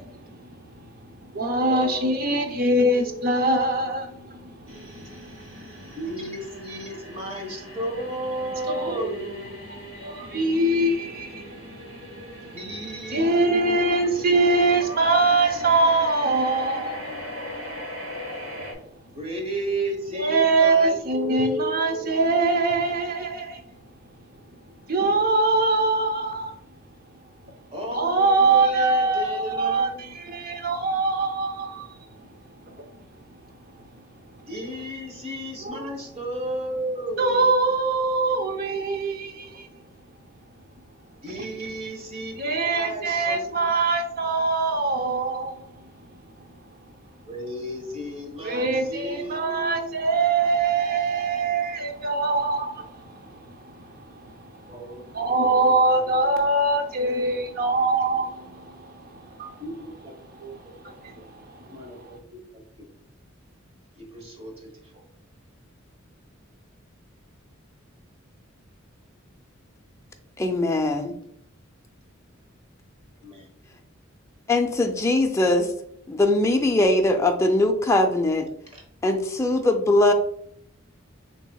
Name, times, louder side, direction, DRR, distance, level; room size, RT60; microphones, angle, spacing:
voice 1, 0.0-6.0 6.8-7.7 8.4-9.2 9.6-17.3 18.6-18.7 20.1-23.6 24.9-26.6 27.9-32.2 32.6-32.8 34.7-34.8 35.6-35.9 37.2-39.7 41.4-41.7 42.4-45.9 48.4-59.7 60.3-60.5 60.8-62.1, right 2 dB, 45° right, 4 dB, 0.7 m, -24 dB
voice 2, 1.6-2.1 2.8-3.2 6.0-9.5 12.5-14.1 14.8-15.0 19.1-22.1 27.7-30.3 34.5-37.5 41.2-43.6 47.3-50.0 54.7-55.8 59.6-60.1 60.4-60.6 60.8-60.9 61.6-62.2 62.8-62.9 64.0-64.7 73.2-73.5, right 1 dB, 30° right, 0 dB, 1.2 m, -33 dB
sound 1, 4.7-18.7, left 1 dB, 80° right, 1.6 m, -40 dB
voice 3, 70.4-71.1 74.5-75.7 76.1-78.5 79.0-80.1, left 2 dB, 15° left, 3 dB, 0.5 m, -21 dB
6.4 x 2.8 x 2.3 m, 0.68 s
head